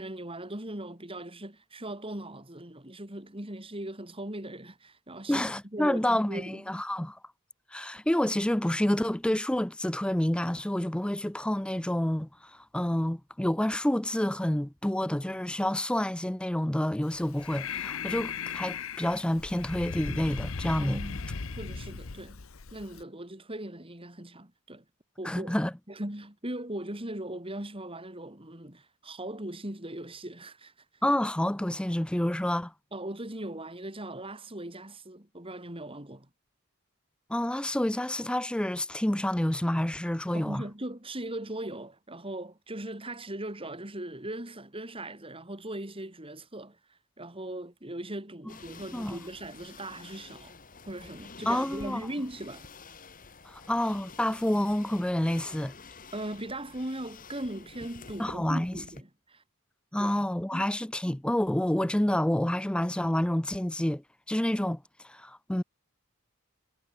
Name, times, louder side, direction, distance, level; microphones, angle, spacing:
voice 1, 0.0-6.6 20.8-21.2 21.6-22.4 22.7-24.8 25.2-25.6 25.9-30.7 32.9-36.3 40.3-50.6 50.9-52.7 56.1-59.4 60.0-60.1 60.5-60.7, right 1 dB, 25° right, 3.9 m, -39 dB
voice 2, 5.3-7.2 7.7-21.0 25.2-25.7 31.0-32.7 37.3-40.6 48.9-49.2 51.5-52.1 53.5-55.7 58.2-58.7 59.9-65.6, left 1 dB, 5° left, 0.4 m, -28 dB
Breathing, 17.0-23.0, left 5 dB, 70° left, 1.0 m, -37 dB
sound 1, 48.5-59.0, left 4 dB, 40° left, 2.5 m, -49 dB
head